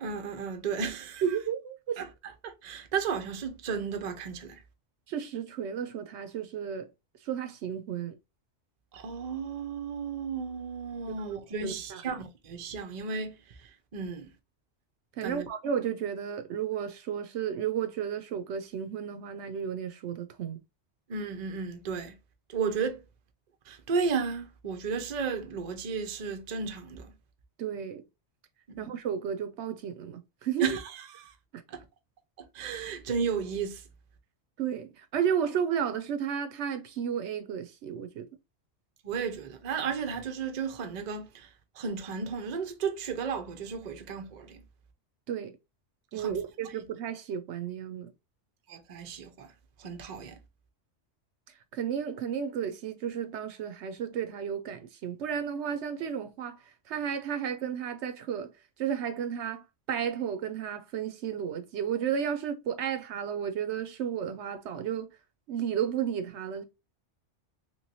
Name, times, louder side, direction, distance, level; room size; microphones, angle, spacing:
voice 1, 0.0-1.2 2.0-2.1 2.4-4.6 8.9-13.3 13.9-14.3 15.2-15.5 21.1-22.2 22.5-23.0 23.7-27.1 28.7-28.9 30.6-31.2 31.7-31.8 32.5-33.8 39.0-41.5 41.8-44.6 46.1-46.4 48.7-49.5 49.8-50.4, right 5 dB, 45° right, 0.6 m, -33 dB
voice 2, 1.2-2.0 5.1-6.9 7.3-8.2 11.1-11.2 11.6-12.0 15.2-20.6 27.6-28.0 28.8-30.8 31.5-31.6 34.6-38.2 45.3-45.5 46.1-48.1 51.7-56.6 56.9-58.5 58.8-65.1 65.5-66.6, right 8 dB, 75° right, 0.8 m, -33 dB
3.2 x 3.0 x 2.7 m
omnidirectional pair, 1.2 m